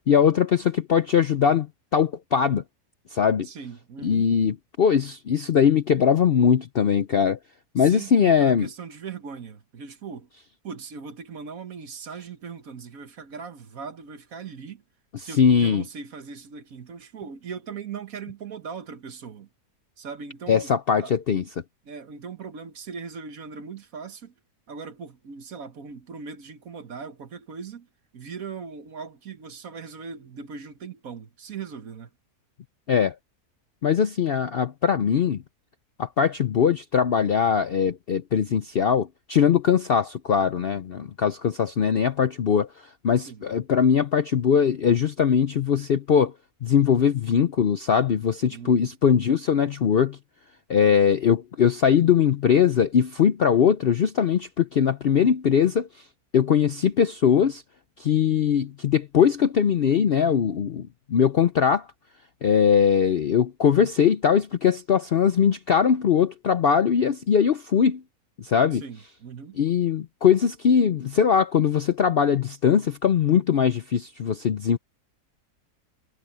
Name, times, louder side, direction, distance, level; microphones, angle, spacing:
voice 1, 0.1-1.7 1.9-2.6 3.1-3.5 4.0-7.4 7.7-8.7 15.4-15.8 20.5-21.4 32.9-33.1 33.8-35.4 36.0-42.7 43.0-46.3 46.6-50.2 50.7-55.9 56.3-57.6 58.0-61.9 62.4-68.0 68.4-68.8 69.6-74.8, left 7 dB, 60° left, 0.6 m, -21 dB
voice 2, 3.4-4.3 7.8-10.3 10.6-14.8 15.2-19.5 20.0-20.7 21.0-21.1 21.8-24.3 24.7-27.9 28.1-32.1 43.1-43.4 48.5-48.9 68.7-69.6, right 6 dB, 65° right, 1.7 m, -39 dB
omnidirectional pair, 1.6 m